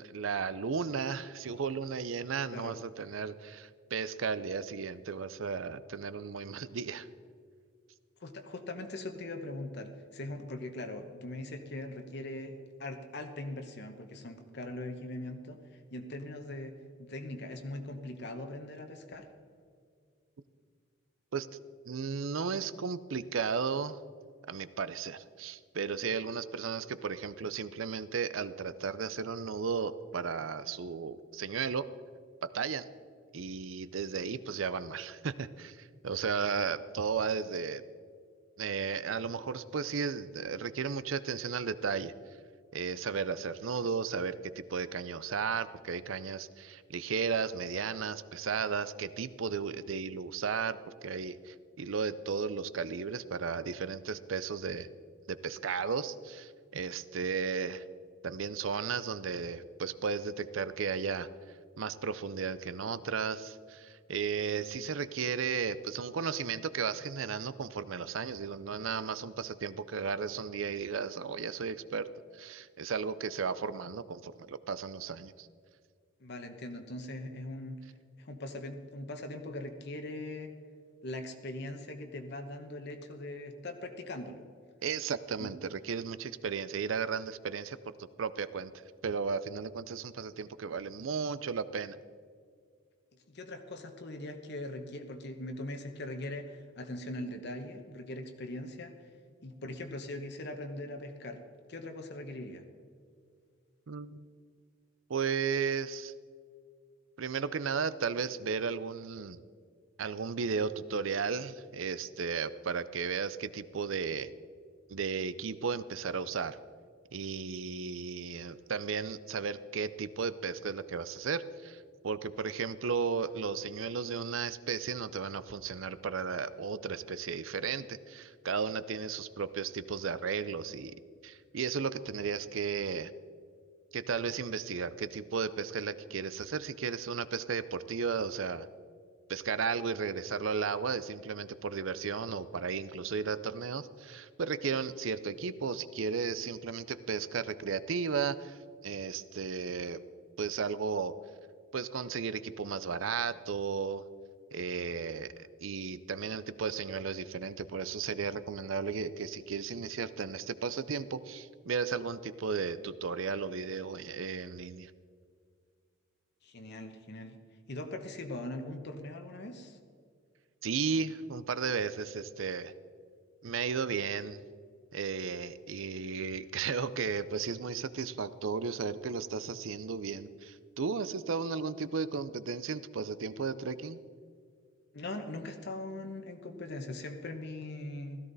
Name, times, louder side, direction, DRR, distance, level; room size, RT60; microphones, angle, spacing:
voice 1, 0.0-7.1 21.3-21.5 21.9-24.0 24.5-31.8 32.4-32.9 33.3-37.8 38.6-42.1 42.7-50.8 51.0-54.9 55.3-57.8 58.2-61.3 61.8-72.1 72.3-75.5 84.8-88.7 89.0-92.0 103.9-104.3 105.1-106.1 107.2-109.4 110.0-114.3 114.9-116.6 117.1-130.9 131.2-133.1 133.9-138.7 139.3-150.0 150.4-151.1 151.7-154.0 154.5-155.3 155.6-164.9 170.6-172.7 173.4-174.4 174.9-184.0, right 5 dB, 80° right, 16 dB, 0.5 m, -34 dB
voice 2, 8.2-16.7 17.0-19.3 76.2-77.8 78.2-80.5 81.0-84.5 85.4-85.5 93.3-98.9 99.4-101.4 101.7-102.6 166.4-167.3 167.7-169.8 184.9-188.2, left 1 dB, 60° left, 6 dB, 1.1 m, -41 dB
16.5 x 14.0 x 4.1 m, 2.1 s
head